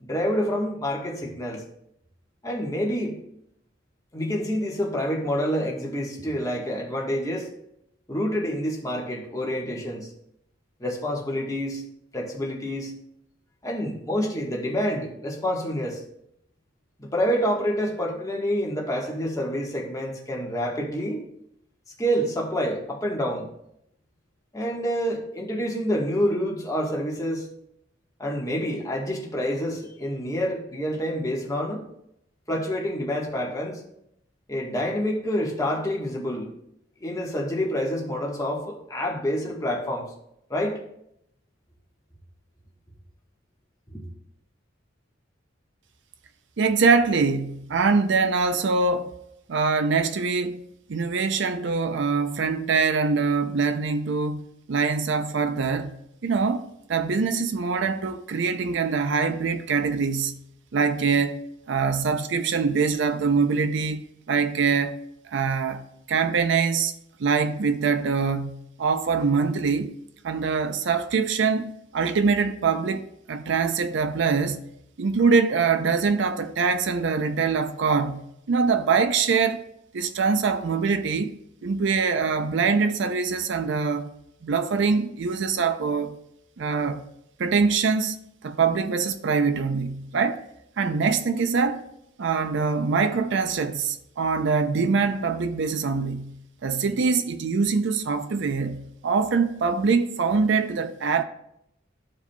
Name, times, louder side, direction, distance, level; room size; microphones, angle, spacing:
voice 1, 0.0-1.6 2.4-3.1 4.1-7.5 8.1-10.1 10.8-11.8 12.1-12.9 13.6-16.0 17.0-21.2 22.0-23.5 24.5-27.5 28.2-31.8 32.5-33.8 34.5-36.5 37.0-40.1 40.5-40.8 43.9-44.0, equal, 20° left, 1.2 m, -27 dB
voice 2, 46.6-49.2 49.5-50.6 50.9-56.0 56.2-60.4 60.7-61.4 61.7-65.0 65.3-66.9 67.2-69.9 70.2-73.0 73.3-74.7 75.0-79.6 79.9-81.4 81.6-84.1 84.4-86.2 86.6-87.1 87.4-88.2 88.4-90.4 90.8-91.8 92.2-101.2, right 5 dB, 65° right, 0.5 m, -24 dB
13.5 x 4.7 x 2.2 m
head